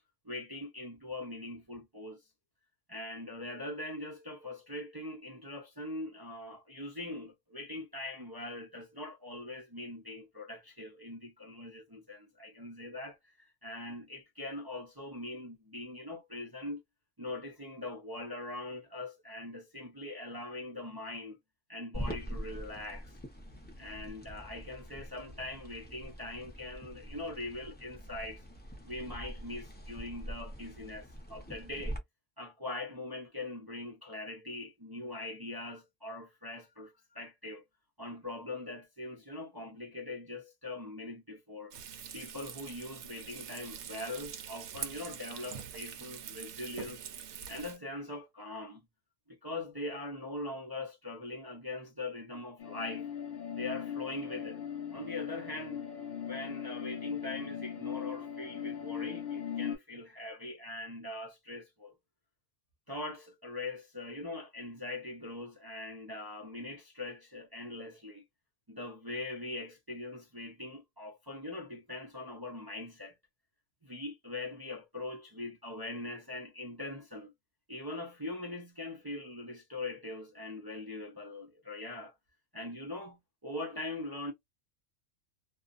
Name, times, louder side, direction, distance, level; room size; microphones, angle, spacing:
voice 1, 0.2-2.2 2.9-16.8 17.2-21.4 21.7-23.2 23.8-28.4 28.8-32.0 32.4-37.6 38.0-41.8 42.1-47.0 47.5-48.8 49.3-53.1 53.6-54.6 54.9-55.8 56.3-61.9 62.9-68.2 68.7-73.1 73.8-77.3 77.7-82.1 82.5-84.3, left 2 dB, 30° right, 0.4 m, -42 dB
sound 1, 21.9-32.0, equal, 10° left, 0.6 m, -44 dB
Frying (food), 41.7-47.8, right 8 dB, 70° right, 0.8 m, -44 dB
sound 2, 52.6-59.7, left 8 dB, 55° left, 0.7 m, -39 dB
2.5 x 2.3 x 2.4 m
omnidirectional pair, 1.3 m